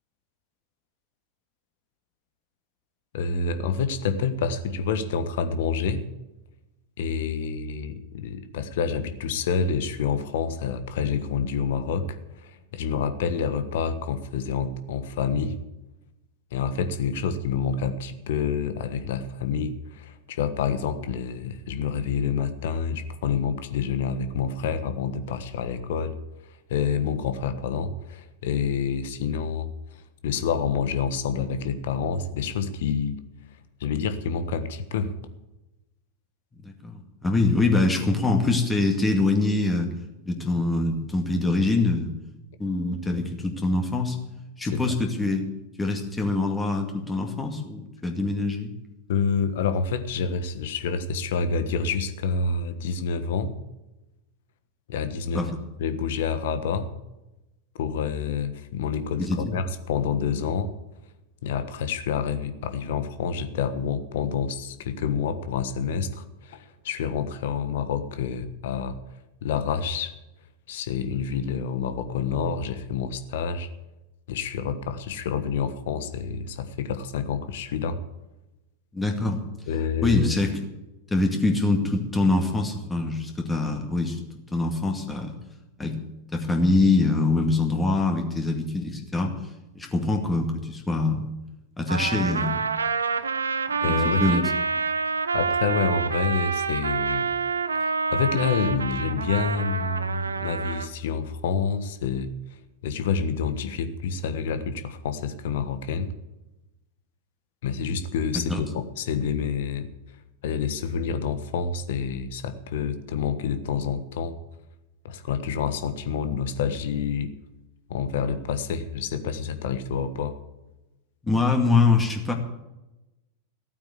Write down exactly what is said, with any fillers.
Euh, en fait, je t'appelle parce que tu vois, j'étais en train de manger et parce que là, j'habite tout seul et je suis en France. Après, j'ai grandi au Maroc et je me rappelle les repas qu'on faisait en, en famille. Et en fait, c'est quelque chose qui me manque un petit peu avec la famille. Tu vois, par exemple, euh, je me réveillais le matin et je prenais mon petit déjeuner avec mon frère avant de partir à l'école. Euh, mon grand frère, pardon. Et sinon, le soir, on mangeait ensemble avec les parents. C'est des choses qui, je vais dire, qui manquent un petit peu. D'accord. Ah oui, oui, bah, je comprends. En plus, tu es éloigné euh, de ton, de ton pays d'origine euh, où tu as vécu toute ton enfance. Je C'est suppose ça. que tu es, tu es resté au même endroit toute ton enfance ou tu as déménagé? Euh, alors en fait, j'ai res- je suis resté sur Agadir jusqu'à dix-neuf ans. Et à dix-neuf ans, Ah, j'ai bougé à Rabat pour euh, mon école de les études. commerce pendant deux ans. Et après, je suis arrivé, arrivé en France. J'étais à Rouen pendant quelques mois pour un semestre. Je suis rentré au Maroc euh, à Larache. C'est une ville au Maroc au nord. J'ai fait mon stage et je suis reparti. Je suis revenu en France et ça fait quatre cinq ans que je suis là. D'accord. Oui, Euh, c'est vrai que tu as vécu ton- toute ton enfance, enfin, jusqu'à ta, oui, toute ton enfance euh, avec ta famille, euh, aux mêmes endroits, avec tes habitudes, et cetera. Et je comprends que, que tu sois attaché euh, un euh, petit ouais, peu. c'est- Après, ouais, en vrai, c'est. En fait, là, j'aime bien ma vie ici en France. Et, et tu vois, je m'identifiais plus avec la culture française que marocaine. Mais c'est juste que c'est des, D'accord. c'est des, mes- allez, des souvenirs d'enfance et ça peut te manquer de temps en temps parce qu'on a toujours un sentiment de nostalgie envers le passé. Je sais pas si ça t'arrive toi ou pas. Moi, moi, je suis pas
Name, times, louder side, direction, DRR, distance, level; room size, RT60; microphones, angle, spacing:
voice 1, 3.1-6.0 7.0-12.2 12.4-15.5 16.5-26.2 26.7-29.7 30.2-33.2 33.8-35.1 44.7-44.8 49.1-53.5 54.9-55.5 55.8-56.9 57.8-60.7 61.4-69.0 69.4-70.1 70.7-73.7 74.3-78.0 79.7-80.2 93.8-94.2 95.3-97.3 97.8-102.3 102.8-106.1 107.6-109.9 110.4-114.4 115.0-117.3 117.9-120.3, left 6 dB, 55° left, 10 dB, 1.4 m, -28 dB
voice 2, 36.6-39.9 40.3-42.1 42.6-44.2 44.6-45.5 45.8-48.7 55.3-55.6 59.2-59.6 78.9-79.4 80.0-80.7 81.1-84.2 84.5-85.3 85.8-86.0 86.3-89.3 89.8-91.2 91.8-92.6 93.9-94.4 108.5-108.6 121.2-122.3, left 3 dB, 10° left, 3 dB, 2.3 m, -24 dB
Trumpet, 91.9-100.9, right 5 dB, 75° right, 0.8 m, -27 dB
15.0 x 8.9 x 8.1 m, 0.98 s
figure-of-eight pair, 90°, 0 cm